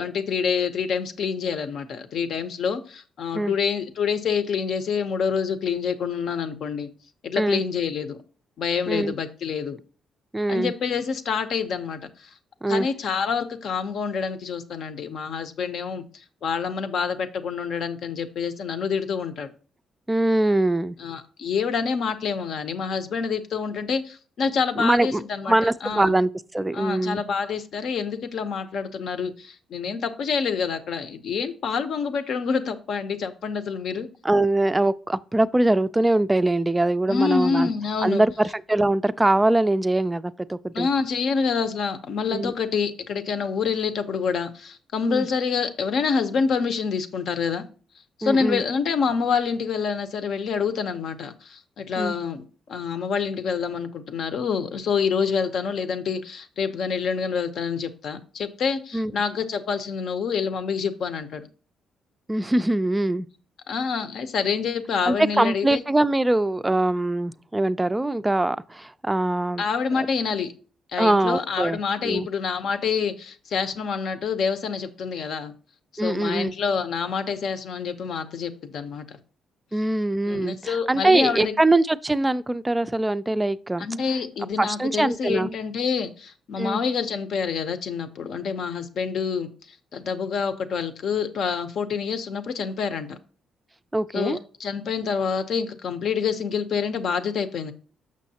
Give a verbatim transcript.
అంటే three day three times clean చేయాలన్నమాట. Three టైమ్స్‌లో ఆహ్, టూ హ్మ్. డే టూ డేసే క్లీన్ చేసి మూడో రోజు క్లీన్ చేయకుండా ఉన్నాననుకోండి, ఇట్లా హ్మ్. క్లీన్ చేయలేదు, భయం లేదు, హ్మ్. భక్తి లేదు అని హ్మ్. చెప్పేసేసి స్టార్ట్ అయిద్దనమాట. హ్మ్. కానీ చాలా వరకు కామ్‌గా ఉండడానికి చూస్తానండి. మా హస్బెండ్ ఏమో వాళ్ళమ్మని బాధ పెట్టకుండా ఉండడానికని చెప్పేసేసి నన్ను తిడుతూ ఉంటాడు. హ్మ్. ఆ! ఈవిడనే మాటలేమో గాని, మా హస్బెండ్ తిడుతూ ఉంటుంటే నాకు చాలా మనకి బాధేసిద్దనమాట. మనసుకి ఆ! బాధ అనిపిస్తది. ఆ! హ్మ్. చాలా బాధేసిద్ది. అరే! ఎందుకిట్లా మాట్లాడుతున్నారు? నేనేం తప్పు చేయలేదు గదా! అక్కడ. ఏం పాలు పొంగబెట్టడం గూడా తప్పా అండి? చెప్పండసలు మీరు? అదే ఒక్ అప్పుడప్పుడు జరుగుతూనే ఉంటాయిలెండి. అది గూడా హ్మ్. మనం హ్మ్. అవును. అందరూ పర్ఫెక్ట్ ఎలా ఉంటారు? కావాలని ఏం జేయం గదా! ప్రతి ఒక్కటి. ఆ! చెయ్యరు గదా అసల. మళ్ళీ హ్మ్. అదొకటి ఎక్కడికైనా ఊరెళ్ళేటప్పుడు గూడా హ్మ్. కంపల్సరీగా ఎవరైనా హస్బెండ్ పర్మిషన్ తీసుకుంటారు గదా! సో, హ్మ్. నేను వె హ్మ్. అంటే మా అమ్మ వాళ్ళ ఇంటికి వెళ్ళైనా సరే వెళ్లి అడుగుతాననమాట. ఇట్లా హ్మ్. ఆహ్, అమ్మ వాళ్ళ ఇంటికి వెళ్దాం అనుకుంటున్నారు. సో, ఈరోజు వెళ్తాను. లేదంటే రేపు గాని, ఎల్లుండి గాని వెళ్తానని చెప్తా. చెప్తే హ్మ్. నాకు గాదు చెప్పాల్సింది నువ్వు ఎళ్లి మమ్మీకి చెప్పు అని అంటాడు. హ్మ్. ఆ! సరే అని చెప్పి అంటే ఆవిడనెళ్లి అడిగితే కంప్లీట్‌గా మీరు ఆహ్, హ్మ్, ఏమంటారు ఇంకా ఆహ్, ఆవిడ మాటే ఇనాలి. ఆ! ఆ! ఇంట్లో ఓకే. ఆవిడ మాటే హ్మ్. ఇప్పుడు నా మాటే శాసనం అన్నట్టు దేవసేన చెప్తుంది గదా! సో, హ్మ్. మా హ్మ్. హ్మ్. ఇంట్లో నా మాటే శాసనం అని జెప్పి మా అత్త చెప్పిద్దనమాట. హ్మ్. హ్మ్. హ్మ్. సో, అంటే మళ్ళీ ఆవిడ దగ్గర ఎక్కడి నుంచొచ్చిందనుకుంటారసలు? అంటే లైక్ అంటే ఇది ఫస్ట్ నాకు నుంచి తెలిసి అంతేనా? ఏంటంటే, మా హ్మ్. మావయ్య గారు చనిపోయారు గదా! చిన్నప్పుడు. అంటే మా హస్బెండు దాదాపుగా ఒక పన్నెండుకు ట్వ పద్నాలుగు ఇయర్స్ ఉన్నప్పుడు చనిపోయారంట. So, okay. చనిపోయిన తర్వాత ఇంక కంప్లీట్‌గా సింగిల్ పేరెంట్ బాధ్యత అయిపోయింది.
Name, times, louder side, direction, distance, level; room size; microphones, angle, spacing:
voice 1, 0.0-6.9 7.2-8.2 8.6-9.8 10.5-12.3 12.7-19.5 21.0-25.5 25.8-26.1 26.7-34.1 37.1-38.3 40.7-47.6 48.2-52.4 52.7-61.4 63.7-65.8 69.6-70.5 70.9-75.5 75.9-79.2 80.3-81.5 83.8-89.5 89.9-93.2 94.1-97.7, left 6 dB, 65° left, 0.7 m, -27 dB
voice 2, 10.3-10.7 12.6-12.9 20.1-21.0 24.8-27.2 34.2-37.7 38.0-40.9 42.3-42.5 45.1-45.3 48.2-48.6 52.0-52.2 58.9-59.1 62.3-63.3 65.0-69.6 70.0-70.1 71.0-72.3 76.0-76.5 79.7-83.9 84.6-85.5 86.6-86.8 93.9-94.4, right 2 dB, 15° right, 0.3 m, -22 dB
6.4 x 6.1 x 2.8 m
cardioid pair, 90°, 0 cm